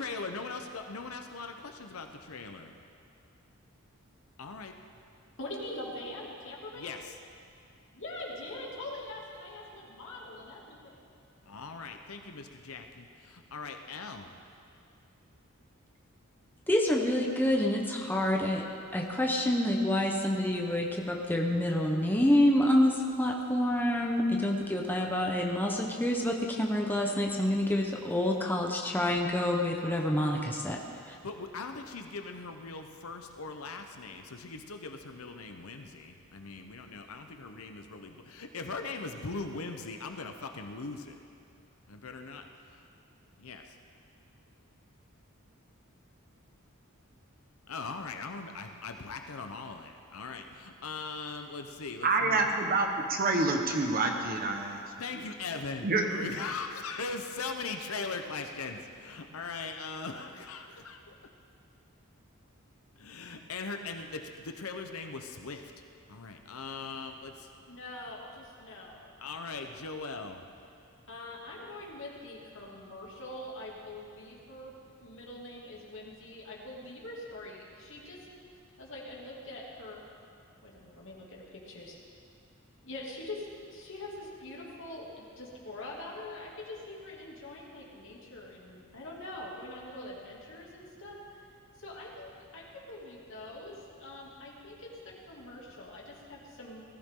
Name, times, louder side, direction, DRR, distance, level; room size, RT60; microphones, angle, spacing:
voice 1, 0.0-2.7 4.4-4.7 6.7-7.1 11.5-14.3 31.2-41.2 42.0-42.8 43.4-43.6 47.7-52.5 55.0-61.1 63.0-65.7 66.1-67.5 69.2-70.4, left 4 dB, 85° left, 5 dB, 0.9 m, -40 dB
voice 2, 5.4-7.0 7.9-11.0 67.7-69.1 71.1-78.2 78.8-80.0 80.6-82.0 82.8-83.4 83.7-91.2 91.8-96.8, left 1 dB, 60° left, -4 dB, 2.8 m, -44 dB
voice 3, 16.7-18.6 18.9-30.8 31.1-31.2, left 1 dB, 10° left, 0 dB, 1.0 m, -27 dB
voice 4, 52.0-54.8 55.8-56.0, right 3 dB, 45° right, 3 dB, 1.4 m, -27 dB
19.0 x 15.0 x 3.8 m, 2.4 s
head